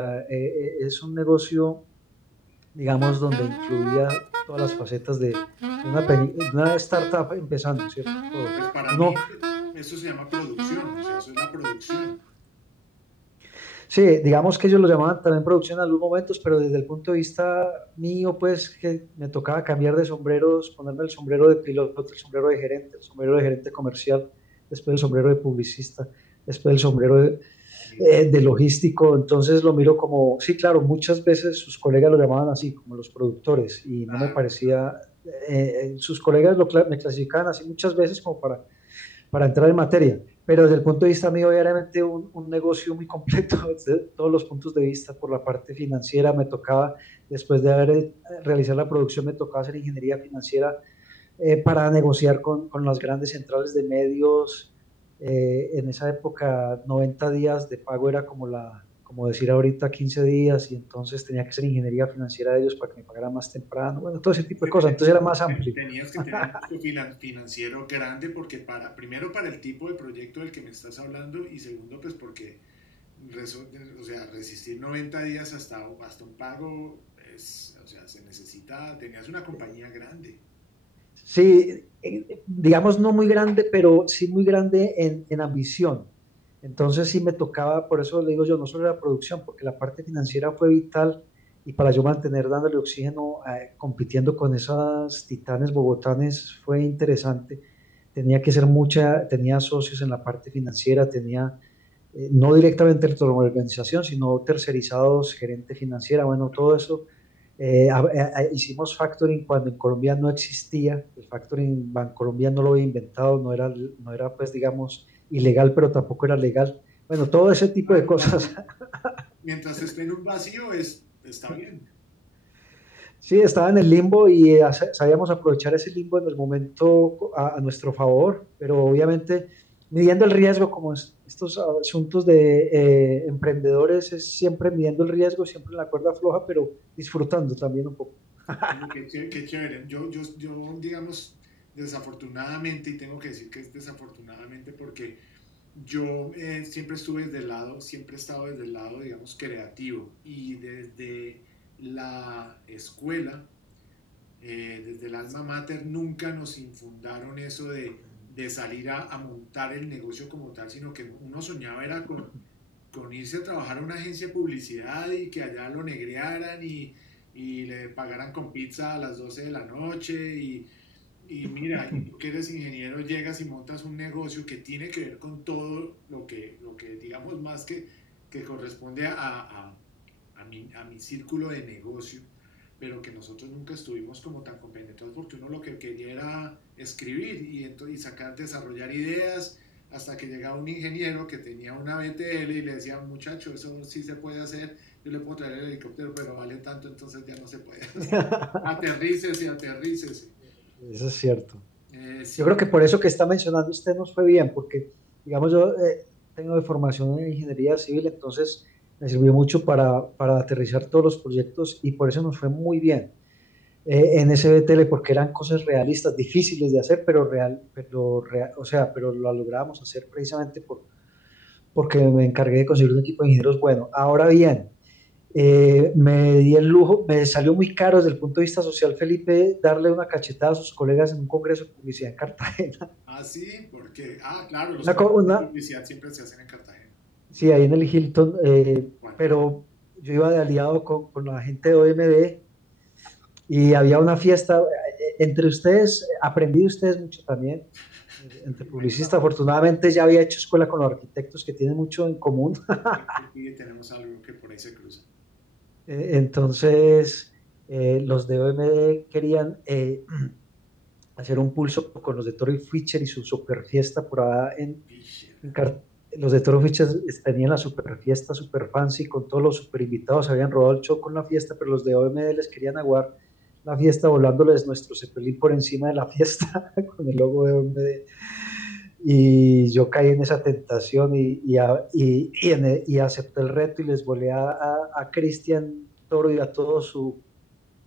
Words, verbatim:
Eh, eh, es un negocio, digamos, donde incluía todas las facetas de, de una, peli- de una startup empezando, ¿cierto? Todo. Pero para Uno, mí eso se llama producción, o sea, eso es la producción. Sí, digamos que ellos lo llamaban también producción en algunos momentos, pero desde el punto de vista mío, pues que me tocaba cambiar de sombreros, ponerme el sombrero de piloto, el sombrero de gerente, el sombrero de gerente comercial, después el sombrero de publicista, después el sombrero de, eh, de logístico. Entonces lo miro como, sí, claro, muchas veces sus colegas lo llamaban así, como los productores, y no me parecía, eh, sus colegas lo, cla- me clasificaban así muchas veces como para para entrar en materia, pero desde el punto de vista mío, obviamente un, un negocio muy completo desde todos los puntos de vista. Por la parte financiera me tocaba, después de haber eh, realizado la producción, me tocaba hacer ingeniería financiera eh, para negociar con, con las grandes centrales de medios. Eh, en esa época noventa días de pago era como, la, como decir ahorita quince días, y entonces tenía que hacer ingeniería financiera de ellos para que me pagaran más temprano, bueno, todo ese tipo de cosas, entonces era más amplio. Tenías que tener un finan- financiero grande porque para, primero para el tipo de proyecto del que me estás hablando y segundo pues porque reso- o sea, resistir noventa días hasta, hasta un pago es, o sea, se necesita, tenías una compañía grande. Sí, eh, digamos no muy grande, pero sí muy grande en, en ambición. Entonces sí me tocaba, por eso le digo yo, no solo la producción, porque la parte financiera fue vital y para yo mantener dándole oxígeno, eh, compitiendo con esas titanes bogotanes fue interesante. Tenía que ser mucha, tenía socios en la parte financiera, tenía eh, no directamente dentro de la organización, sino tercerizados, gerente financiera, bueno, todo eso. Eh, a- a- a- hicimos factoring cuando en Colombia no existía, el factoring Bancolombia no lo había inventado, no era, no era pues digamos ilegal, pero tampoco era legal. Bueno, todo ese tipo de cosas. Mientras esté en un vacío es, está bien. Sí, estaba en el limbo y eh, hace- sabíamos aprovechar ese limbo en el momento a, a nuestro favor, pero obviamente midiendo el riesgo, como es- estos asuntos de eh, emprendedores, es siempre midiendo el riesgo, siempre en la cuerda floja, pero disfrutando también un poco. Oye, qué, ché- qué chévere. Yo, yo, yo, digamos, desafortunadamente, y tengo que decir que es desafortunadamente porque yo eh, siempre estuve desde el lado, siempre he estado desde el lado, digamos, creativo y desde la escuela, eh, desde el alma mater, nunca nos infundaron eso de, de salir a, a montar el negocio como tal, sino que uno soñaba era con, con irse a trabajar a una agencia de publicidad y que allá lo negrearan y, y le pagaran con pizza a las doce de la noche y, y mira, y tú que eres ingeniero llegas y montas un negocio que tiene que ver con todo lo que, lo que digamos más que, que corresponde a, a, a mi, a mi círculo de negocio, pero que nosotros nunca estuvimos como tan compenetrados porque uno lo que quería era escribir y, ento- y sacar, desarrollar ideas hasta que llegaba un ingeniero que tenía una B T L y le decía, muchacho, eso sí se puede hacer, yo le puedo traer el helicóptero, pero vale tanto, entonces ya no se puede hacer. Aterrícese, aterrícese. Eso es cierto. Eh, Yo creo sí, que por eso que está mencionando usted nos fue bien, porque, digamos, yo eh, tengo de formación en ingeniería civil, entonces me sirvió mucho para, para aterrizar todos los proyectos y por eso nos fue muy bien eh, en S B T L, porque eran cosas realistas, difíciles de hacer, pero real, pero real, o sea, pero lo lográbamos hacer precisamente por, porque me encargué de conseguir un equipo de ingenieros bueno. Ahora bien, eh, me di el lujo, me salió muy caro desde el punto de vista social, Felipe, darle una cachetada a sus colegas en un congreso de publicidad en Cartagena. ah, sí, porque, ah, claro, los Una, co- congresos de una, publicidad siempre se hacen en Cartagena. sí, ahí en el Hilton, eh, Bueno, pero yo iba de aliado con, con la gente de O M D y había una fiesta eh, entre ustedes, aprendí de ustedes mucho también, eh, entre publicistas, afortunadamente ya había hecho escuela con los arquitectos que tienen mucho en común. aquí tenemos algo que por ahí se cruza. Eh, Entonces, eh, los de O M D querían eh, hacer un pulso con los de Toro y Fischer y su super fiesta por allá en, Fisher. en Car- los de Toro y Fischer tenían la super fiesta, super fancy, con todos los super invitados, habían robado el show con la fiesta, pero los de O M D les querían aguar la fiesta volándoles nuestro Zeppelin por encima de la fiesta con el logo de O M D. Y yo caí en esa tentación y, y, a- y- y en e- y acepté el reto y les volé a, a, a Cristian Toro y a todo su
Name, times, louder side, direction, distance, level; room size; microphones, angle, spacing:
voice 1, 0.0-1.8 2.8-4.2 4.5-5.4 5.8-8.1 8.3-8.5 8.9-9.1 13.5-22.8 23.1-24.2 24.7-25.9 26.5-27.4 27.7-38.6 38.9-40.2 40.5-50.7 51.4-54.6 55.2-58.8 59.1-62.7 63.1-64.4 64.7-65.5 66.3-66.5 81.3-86.0 86.6-91.1 91.8-97.4 98.2-101.5 102.1-107.0 107.6-111.0 111.3-115.0 115.3-116.7 117.1-118.5 119.0-119.1 122.9-129.4 129.9-131.1 131.4-136.7 137.0-137.9 138.5-138.8 171.9-172.0 198.0-198.7 200.8-201.4 202.4-204.8 205.3-206.0 206.4-208.6 209.0-213.0 213.9-217.6 217.9-220.8 221.8-224.6 225.3-232.7 234.8-235.4 237.3-238.9 239.2-239.6 240.0-242.3 243.0-243.1 243.5-247.6 248.4-250.9 251.3-253.2 255.9-257.2 257.7-260.3 261.2-264.8 265.4-265.8 266.1-273.0 273.7-285.9 286.1-287.1, right 1 dB, 10° right, 0.5 m, -20 dB
Wind instrument woodwind instrument, 3.0-4.9 5.3-7.3 7.8-9.8 10.3-12.2, right 7 dB, 90° right, 0.4 m, -28 dB
voice 2, 8.6-9.4 9.7-12.2 27.8-28.1 34.1-34.5 64.3-65.2 65.5-72.9 73.1-80.3 117.1-117.3 117.9-118.5 119.4-121.0 121.2-121.8 138.7-145.4 145.7-151.4 151.8-153.5 154.4-158.0 158.3-162.3 162.9-178.0 178.3-179.8 180.4-182.2 182.6-198.1 198.6-200.6 201.9-202.7 233.1-236.9 239.0-239.2 247.7-249.3 253.2-255.0 264.9-265.5, left 3 dB, 60° left, 2.3 m, -35 dB
11.0 x 8.9 x 2.7 m
head